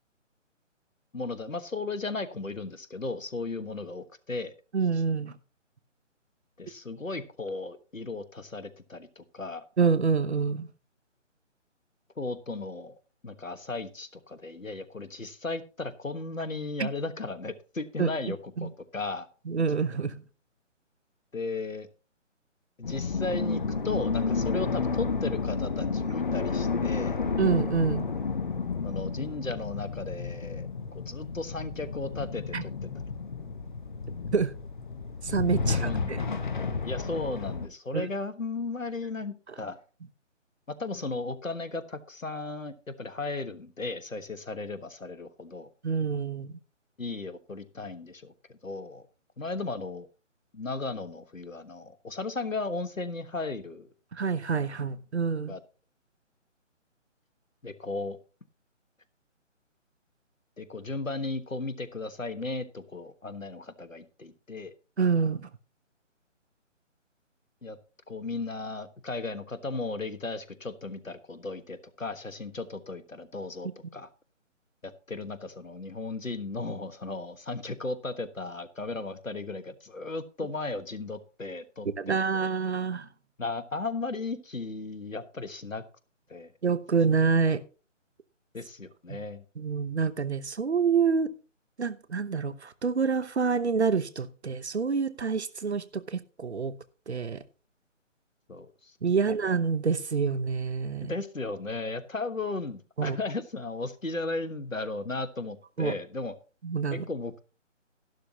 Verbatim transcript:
ものだ。まあ、それじゃない子もいるんですけど、そういうものが多くて、うんうん。ですごいこう、色を足されてたりとか、うんうんうん。京都のなんか朝市とかで、いやいや、これ実際行ったらこんなにあれだからね、ついてないよ、こことか、うん。で、実際に行くと、なんかそれを多分撮ってる方たちもいたりして、うんうん。あの神社の中でこうずっと三脚を立てて撮ってたり冷めちするん。ゃって。いや、そうなんです。それがあんまりなんか、まあ多分そのお金がたくさんやっぱり入るんで、再生されればされるほどうん。いい絵を撮りたいんでしょうけど、この間もあの、長野の冬、あの、お猿さんが温泉に入るはいはいはい。うん。が、で、こう、で、こう順番にこう見てくださいねとこう案内の方が言っていて、うん。や、こうみんな海外の方も礼儀正しくちょっと見たらこうどいてとか、写真ちょっと撮いたらどうぞとかやってる中、その日本人のその三脚を立てたカメラマンふたりぐらいがずーっと前を陣取って撮っやていて、だな、あんまりいい気やっぱりしなくてー。よくない。ですよね。うん、なんかね、そういう、なん、なんだろう、フォトグラファーになる人って、そういう体質の人結構多くて、そうです嫌ね。なんですよね。ですよね。いや、多分、あそう、やさんお好きじゃないんだろうなと思っそて、でもう、そうなの。結構僕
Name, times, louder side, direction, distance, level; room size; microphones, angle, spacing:
voice 1, 1.1-4.5 6.6-9.6 12.2-12.9 13.2-19.3 21.3-21.9 22.8-27.2 28.8-30.7 30.9-32.9 35.6-36.1 36.8-39.8 40.7-45.7 47.0-48.3 48.6-49.1 49.4-50.1 50.5-53.9 55.5-55.6 57.6-58.2 60.6-64.7 67.6-67.8 68.1-74.1 74.8-82.5 83.4-85.8 86.3-86.5 88.5-89.4 98.5-99.4 101.0-106.3 106.9-107.4, left 3 dB, 85° left, 1.4 m, -35 dB
voice 2, 4.7-5.3 9.8-10.7 16.8-16.9 18.0-18.1 18.6-18.7 19.5-20.2 27.4-28.1 32.5-32.6 34.3-34.5 35.2-36.2 37.9-38.1 45.8-46.6 54.1-55.5 65.0-65.4 82.0-83.1 86.6-87.6 89.6-91.3 91.8-96.7 97.1-97.4 99.0-101.1 103.0-103.2 105.8-105.9 106.6-107.1, right 5 dB, 60° right, 1.0 m, -27 dB
sound 1, 22.8-37.7, left 4 dB, 40° left, 0.9 m, -31 dB
12.5 x 11.5 x 2.9 m
figure-of-eight pair, 145°, 38 cm